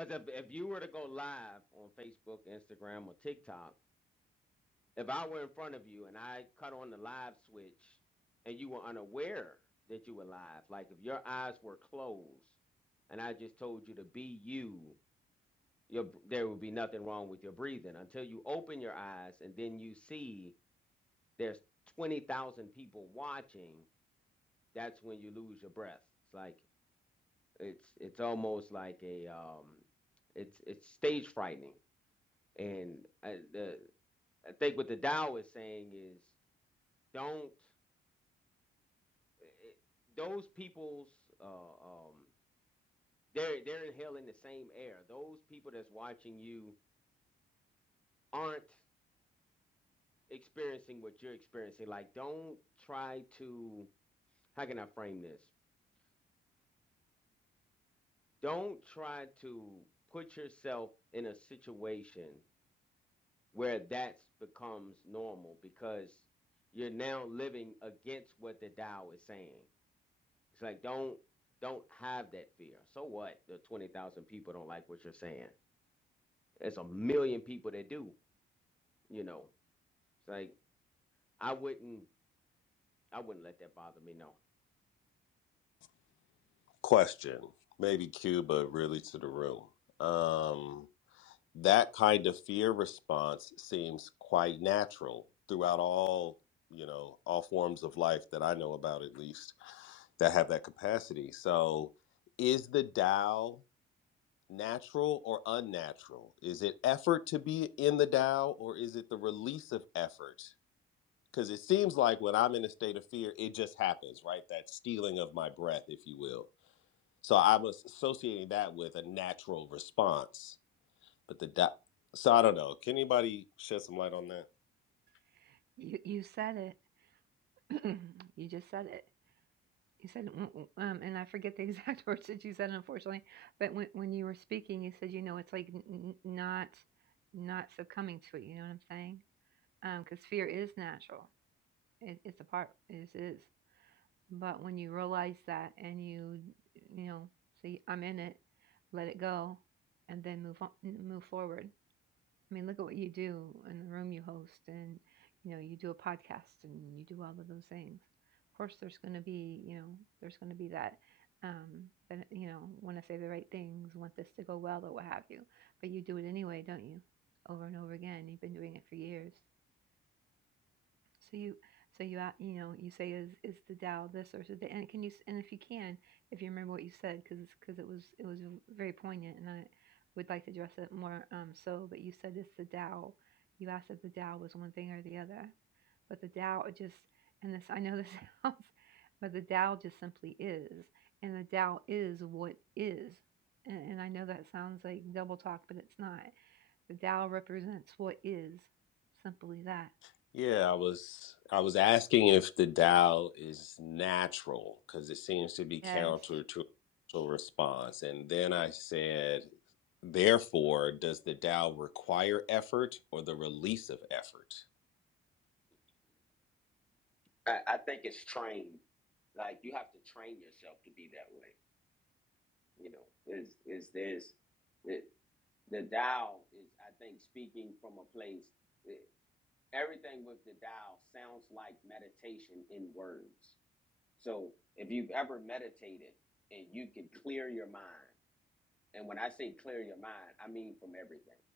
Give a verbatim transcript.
If, if you were to go live on Facebook, Instagram, or TikTok, if I were in front of you and I cut on the live switch and you were unaware that you were live, like if your eyes were closed and I just told you to be you, your, there would be nothing wrong with your breathing until you open your eyes and then you see there's twenty thousand people watching. That's when you lose your breath. It's like, it's it's almost like a, um, it's it's stage frightening. And I, the, I think what the Tao is saying is, don't, it, those people's, uh, um, they're, they're inhaling the same air. Those people that's watching you aren't experiencing what you're experiencing. Like, don't try to, how can I frame this? Don't try to put yourself in a situation where that becomes normal, because you're now living against what the Tao is saying. It's like, don't don't have that fear. So what? The twenty thousand people don't like what you're saying. There's a million people that do. You know, it's like, I wouldn't I wouldn't let that bother me. No. Question, maybe Q, but really to the room. Um, that kind of fear response seems quite natural throughout all, you know, all forms of life that I know about, at least, that have that capacity. So is the Tao natural or unnatural? Is it effort to be in the Tao, or is it the release of effort? Because it seems like when I'm in a state of fear, it just happens, right? That stealing of my breath, if you will. So I was associating that with a natural response. But the Tao, so I don't know. Can anybody shed some light on that? You you said it. You just said it. You said, um, and I forget the exact words that you said, unfortunately. But when when you were speaking, you said, you know, it's like n- not not succumbing to it. You know what I'm saying? Because um, fear is natural. It, it's a part. It is. But when you realize that and you you know, see, I'm in it, let it go, and then move on, move forward. I mean, look at what you do in the room you host, and you know, you do a podcast, and you do all of those things. Of course, there's going to be, you know, there's going to be that, um, that, you know, want to say the right things, want this to go well, or what have you. But you do it anyway, don't you? Over and over again. You've been doing it for years. So you, so you, you know, you say, is is the Tao this or is the, and can you, and if you can, if you remember what you said, because because it was it was very poignant, and I would like to address it more. Um, so, but you said it's the Tao. You asked if the Tao was one thing or the other, but the Tao just, and this, I know this sounds, but the Tao just simply is, and the Tao is what is, and, and I know that sounds like double talk, but it's not. The Tao represents what is, simply that. Yeah, I was I was asking if the Tao is natural, because it seems to be Yes. counter to to response. And then I said, therefore, does the Tao require effort or the release of effort? I, I think it's trained. Like, you have to train yourself to be that way. You know, is is this the the Tao is, I think, speaking from a place. It, everything with the Tao sounds like meditation in words. So if you've ever meditated and you can clear your mind, and when I say clear your mind, I mean from everything.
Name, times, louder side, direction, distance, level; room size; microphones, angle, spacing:
voice 1, 0.0-3.7 5.0-8.0 8.4-9.6 9.9-12.4 13.1-15.0 15.9-20.5 21.4-21.6 22.0-23.8 24.7-26.0 26.3-26.5 27.6-29.8 30.3-31.7 32.6-33.9 34.4-36.2 37.1-37.5 39.4-39.7 40.2-41.1 41.4-42.3 43.3-46.7 48.3-48.8 50.3-53.9 54.6-55.4 58.4-59.8 60.1-62.4 63.5-64.1 64.5-66.2 66.7-69.7 70.6-71.2 71.6-75.5 76.6-78.1 79.1-79.5 80.3-80.5 81.4-82.1 83.1-84.3 217.5-218.8 219.3-221.5 222.8-224.3 224.8-225.0 225.7-228.4 228.8-229.1 229.7-233.5 234.2-234.5 234.8-236.1 236.5-238.1 238.9-241.4, left 1 dB, 5° left, 0.9 m, -43 dB
voice 2, 86.8-87.5 87.8-89.7 90.0-90.9 91.5-95.2 95.5-96.3 96.7-101.9 102.4-103.6 104.5-110.5 111.3-116.5 117.2-120.5 121.3-121.7 122.1-124.4 200.3-206.6 207.1-209.5 210.0-214.6, left 13 dB, 80° left, 0.5 m, -32 dB
voice 3, 125.4-126.7 127.7-129.0 130.0-136.8 137.3-139.2 139.8-141.3 142.0-143.4 143.8-143.9 144.3-146.5 146.9-147.3 147.6-148.3 148.9-149.6 150.1-151.7 152.5-158.0 158.6-167.0 167.5-169.3 171.2-183.1 183.6-185.5 186.1-187.0 187.4-193.2 193.6-198.7 199.2-199.9 205.8-206.4, right 11 dB, 55° right, 0.4 m, -42 dB
7.6 x 5.4 x 3.5 m
cardioid pair, 90°, 20 cm